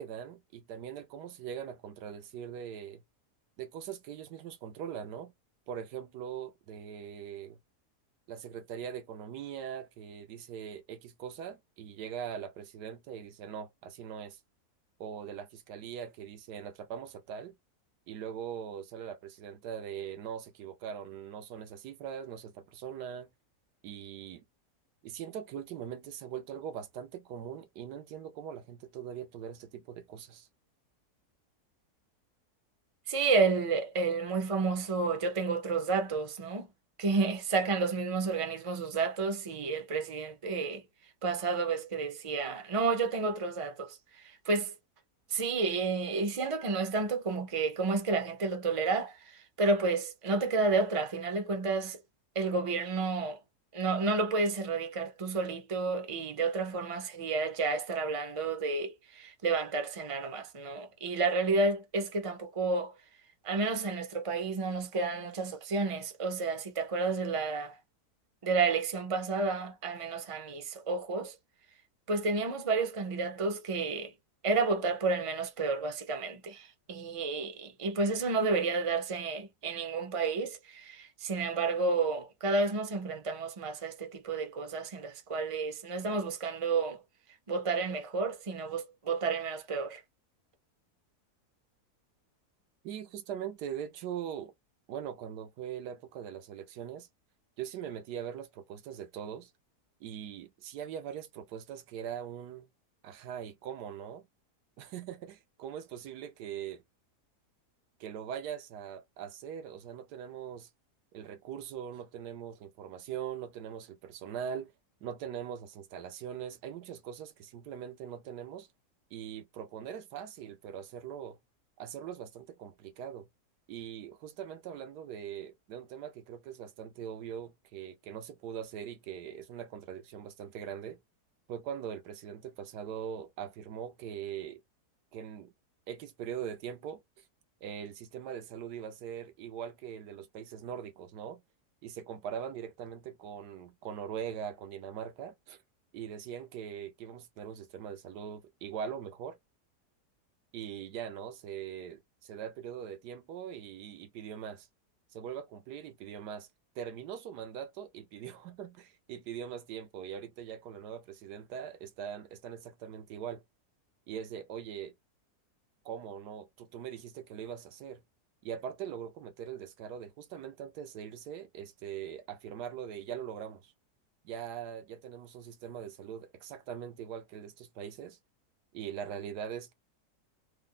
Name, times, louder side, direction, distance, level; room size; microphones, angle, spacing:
voice 1, 0.0-3.0 3.6-5.3 5.7-7.6 8.3-14.4 15.0-17.5 18.1-23.3 23.8-24.4 25.0-30.5 92.8-94.5 94.9-97.1 97.6-99.5 100.0-102.7 103.0-104.3 104.8-106.8 108.0-110.7 111.1-114.7 115.0-118.7 119.1-121.4 121.8-123.3 123.7-131.0 131.5-134.6 135.1-135.5 135.9-137.2 137.6-141.4 141.8-145.6 145.9-149.4 150.5-154.7 155.1-156.5 156.8-163.4 164.1-164.9 165.8-168.0 168.4-173.7 174.2-178.2 178.7-179.7, right 8 dB, 85° right, 1.3 m, -41 dB
voice 2, 33.1-36.7 37.0-40.8 41.2-44.0 44.5-44.7 45.3-52.0 52.4-53.4 53.7-62.9 63.4-67.8 68.4-71.3 72.1-74.1 74.4-87.0 87.5-90.0, right 4 dB, 45° right, 0.4 m, -31 dB
3.4 x 2.0 x 3.7 m
omnidirectional pair, 1.7 m